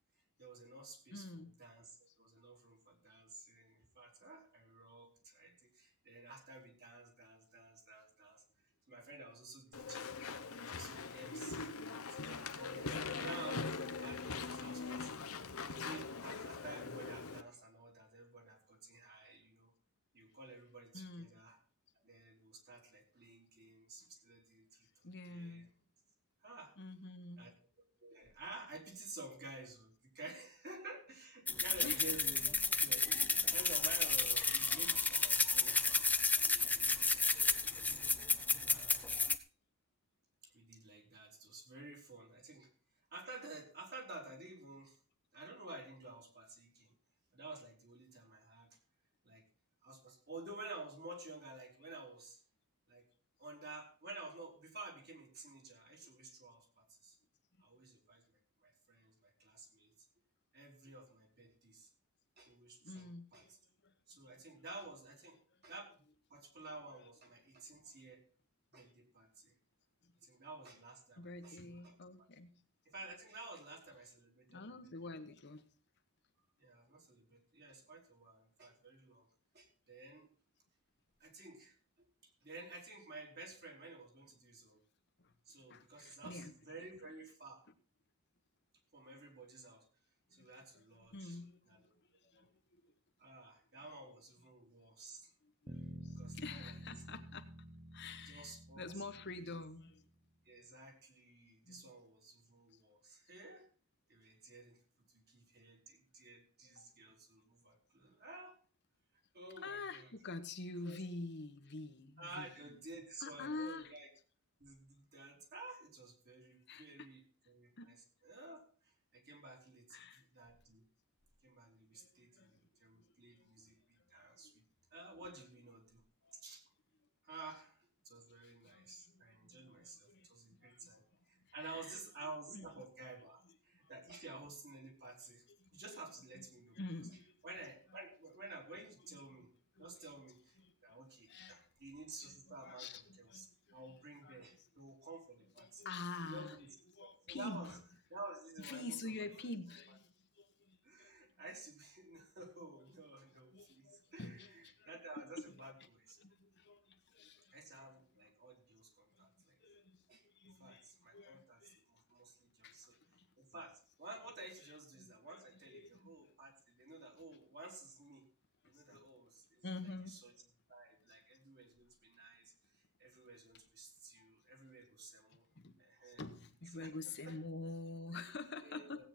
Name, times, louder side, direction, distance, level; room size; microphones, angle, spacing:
voice 1, 0.4-8.4 8.9-10.1 10.5-11.7 12.1-15.4 15.7-19.7 20.1-21.6 22.0-25.7 26.4-26.7 27.4-27.5 28.0-33.1 33.5-36.0 36.6-38.1 38.7-39.4 40.4-42.7 43.1-45.0 45.3-46.9 47.3-48.8 49.2-49.4 49.8-52.4 52.9-53.0 53.4-57.2 57.6-58.2 58.6-60.1 60.5-61.9 62.4-63.6 64.1-66.0 66.3-68.2 68.7-69.5 70.2-71.9 72.9-74.7 76.6-79.3 79.5-80.3 81.2-84.8 85.5-87.7 88.9-89.9 90.3-91.4 91.7-91.9 92.3-92.5 93.2-95.3 96.2-96.7 98.2-99.0 99.4-99.5 100.5-103.7 104.1-104.8 105.1-108.6 109.3-110.1 110.8-111.0 112.2-114.1 114.6-117.2 117.5-118.0 118.2-120.8 121.4-124.6 124.9-126.0 126.3-126.6 127.2-135.4 135.7-136.8 137.4-139.5 139.8-145.8 146.2-146.7 147.0-147.7 148.1-149.0 149.4-149.5 150.8-156.2 157.5-159.6 160.1-160.2 160.6-163.0 163.4-168.3 168.7-170.3 170.7-175.5 175.8-176.2 176.7-176.9 177.3-177.4 178.1-178.3 178.6-179.0, right 2 dB, 45° right, 3.6 m, -52 dB
voice 2, 1.1-1.5 20.9-21.3 24.0-24.1 25.0-25.7 26.8-27.5 31.8-32.1 34.4-34.7 62.8-63.6 63.8-63.9 64.5-64.6 67.8-68.1 70.0-70.1 71.2-72.6 74.5-75.7 85.2-85.3 85.7-86.5 90.3-90.5 90.7-92.9 93.8-93.9 95.4-97.5 97.9-100.1 101.7-101.9 102.7-102.8 106.6-107.0 109.6-112.7 113.2-113.9 116.7-117.1 117.8-117.9 119.9-120.2 121.9-122.6 123.0-123.5 124.0-124.1 124.4-124.6 126.2-126.4 128.4-130.3 130.6-132.0 132.5-132.7 133.8-133.9 135.6-136.0 136.3-136.5 136.7-137.4 139.1-139.2 139.7-139.9 140.6-141.0 141.3-141.6 142.2-143.5 144.2-144.5 145.6-146.6 146.9-147.8 148.6-151.1 153.5-155.9 156.2-157.9 159.1-159.3 159.6-161.8 162.6-163.3 164.2-164.3 164.6-166.3 168.6-169.1 169.6-170.2 171.1-171.2 174.2-174.3 175.5-175.7 176.0-179.0, left 3 dB, 50° left, 1.1 m, -49 dB
Walk footsteps / Chatter / Squeak, 9.7-17.4, left 4 dB, 70° left, 0.9 m, -42 dB
sound 1, 31.5-39.4, left 4 dB, 5° left, 0.5 m, -32 dB
Bass guitar, 95.7-100.0, right 1 dB, 30° right, 0.8 m, -51 dB
16.5 x 8.8 x 4.3 m
head